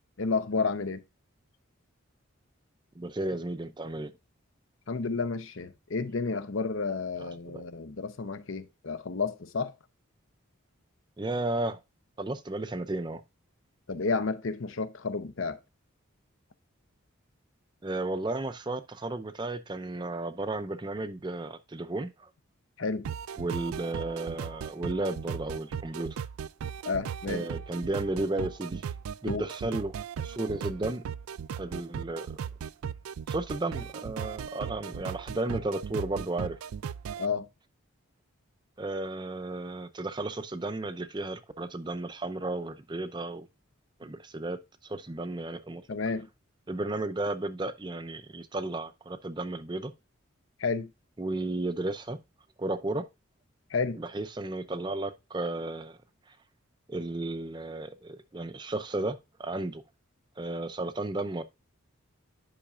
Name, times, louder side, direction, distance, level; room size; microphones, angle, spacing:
voice 1, 0.2-1.0 4.9-9.7 13.9-15.6 22.8-23.1 26.8-27.5 29.2-29.4 37.2-37.5 45.9-46.3 50.6-50.9 53.7-54.0, left 4 dB, 70° left, 0.7 m, -31 dB
voice 2, 3.0-4.1 11.2-11.8 12.2-13.2 17.8-22.3 23.4-26.2 27.3-28.8 29.2-29.9 30.2-31.0 31.6-32.4 33.3-36.6 38.8-43.5 44.0-45.8 46.7-49.9 51.2-52.2 52.6-53.0 54.0-56.0 56.9-59.8 60.4-61.4, right 2 dB, 20° right, 0.5 m, -33 dB
sound 1, 23.0-37.3, right 7 dB, 90° right, 0.4 m, -37 dB
10.0 x 5.6 x 2.4 m
head